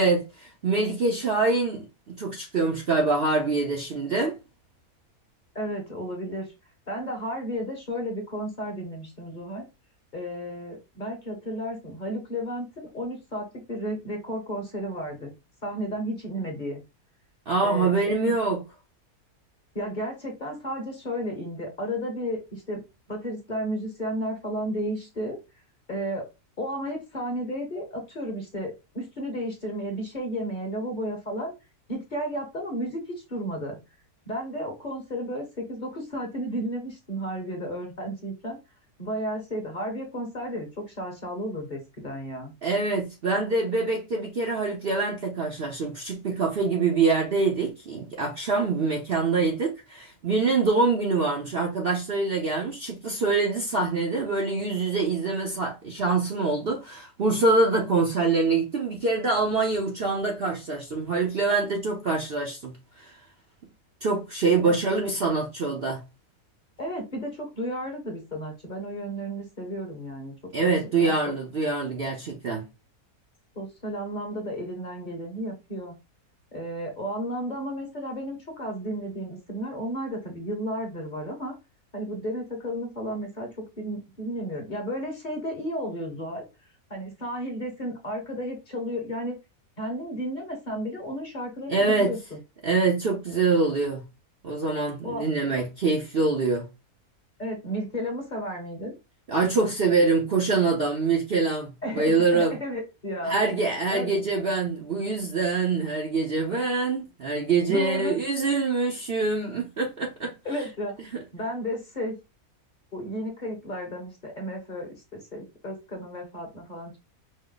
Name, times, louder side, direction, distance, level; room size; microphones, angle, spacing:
voice 1, 0.0-1.8 2.2-4.4 17.5-18.6 42.6-63.1 64.0-66.0 70.5-72.6 91.7-92.2 92.6-94.1 94.4-96.6 99.3-102.6 103.3-110.3, right 3 dB, 50° right, 0.8 m, -25 dB
voice 2, 5.5-6.5 6.9-9.7 10.1-15.3 15.6-16.8 17.6-18.3 19.7-22.8 23.1-25.4 25.9-26.2 26.6-31.5 31.9-33.8 34.3-38.6 39.0-42.5 64.6-64.7 66.8-70.3 70.6-70.7 71.0-71.1 73.6-75.9 76.5-81.5 81.9-86.5 86.9-89.4 89.8-92.4 95.0-95.3 97.4-98.9 101.8-103.4 103.9-104.1 107.7-108.2 110.4-110.9 111.3-112.2 112.9-117.0, equal, 35° left, 1.1 m, -33 dB
5.3 x 2.1 x 3.9 m
omnidirectional pair, 1.6 m